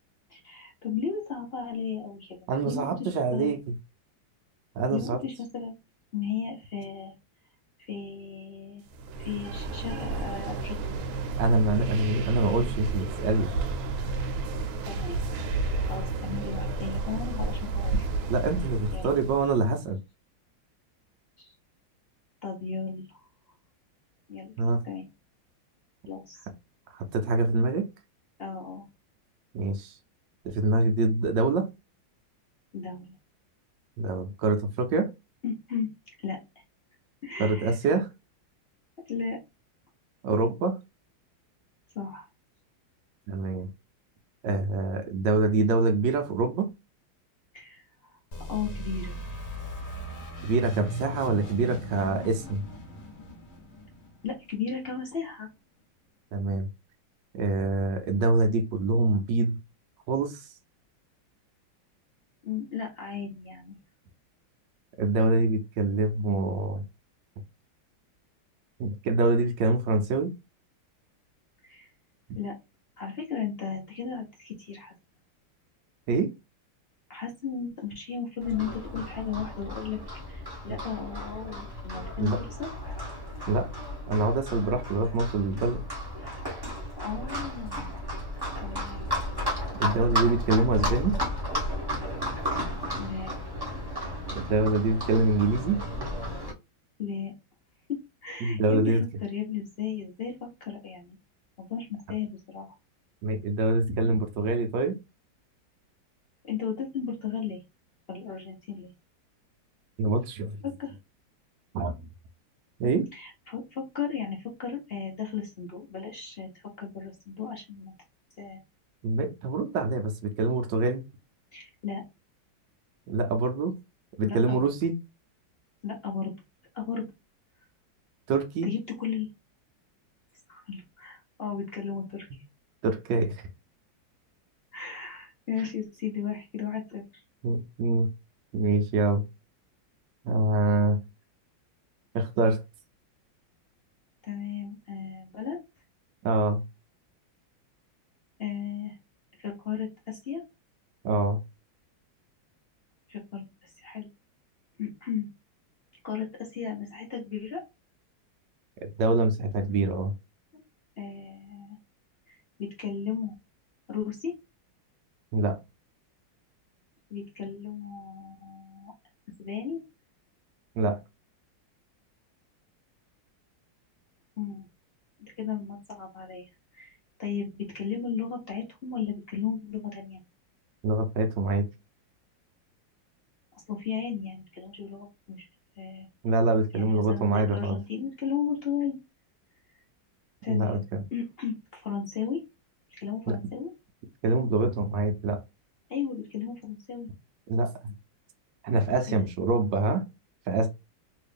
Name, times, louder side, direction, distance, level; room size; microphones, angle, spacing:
voice 1, 0.3-2.4 2.6-3.5 4.9-5.7 6.1-7.1 7.8-8.8 9.2-11.3 14.8-15.6 15.9-18.1 18.9-19.1 21.4-21.5 22.4-23.2 24.3-24.5 24.8-25.1 26.1-26.4 28.4-28.8 32.7-33.1 35.4-35.9 36.2-36.4 37.2-37.8 39.1-39.4 41.9-42.3 47.5-47.8 48.5-49.2 54.2-55.5 62.4-63.8 71.6-71.9 72.4-72.6 73.0-74.9 77.1-80.0 80.3-82.7 86.2-86.4 87.0-87.9 88.6-89.1 93.0-93.3 97.0-97.3 97.9-101.2 101.6-102.7 106.4-107.6 108.1-108.9 110.6-111.0 113.1-117.9 118.4-118.6 121.5-122.0 124.2-124.7 125.8-126.3 126.7-127.1 128.6-129.3 130.5-132.3 134.7-137.2 144.2-145.6 148.4-149.0 149.4-150.4 153.1-154.1 154.8-155.3 156.0-157.6 160.5-160.6 161.0-161.8 162.3-163.3 163.9-164.3 167.1-168.9 169.4-169.8 174.4-174.7 175.2-180.2 183.5-185.5 185.8-186.1 186.7-189.0 190.4-190.8 191.1-192.4 192.9-193.7 195.9-197.1 199.1-199.2, left 7 dB, 70° left, 0.5 m, -35 dB
voice 2, 2.5-3.7 4.8-5.2 11.4-13.5 18.3-20.0 24.6-24.8 26.9-27.9 29.5-30.0 30.4-31.7 34.0-35.1 37.4-38.1 40.2-40.8 43.3-43.7 44.4-46.7 50.4-52.6 56.3-56.7 57.3-59.6 60.1-60.5 65.0-66.9 68.8-70.3 76.1-76.3 82.2-82.4 83.5-83.7 84.1-85.8 89.8-91.2 94.3-95.8 98.4-99.0 103.2-105.0 110.0-110.6 111.7-112.1 112.8-113.1 119.0-121.0 123.1-123.7 124.2-124.9 128.3-128.7 132.8-133.5 137.4-138.1 138.5-139.2 140.2-141.0 142.1-142.6 146.2-146.6 151.0-151.4 158.8-160.1 165.3-165.6 170.8-171.0 180.8-181.7 186.2-187.8 190.5-191.0 193.3-193.4 194.2-195.4 197.5-197.9 198.6-200.0 200.5-200.7, right 3 dB, 75° right, 1.2 m, -25 dB
sound 1, 8.9-19.7, right 3 dB, 90° right, 1.4 m, -31 dB
sound 2, 48.3-54.9, right 1 dB, 45° left, 0.9 m, -38 dB
Livestock farm animals working animals, 78.4-96.5, equal, 15° right, 0.8 m, -34 dB
3.1 x 2.8 x 3.3 m
omnidirectional pair, 2.1 m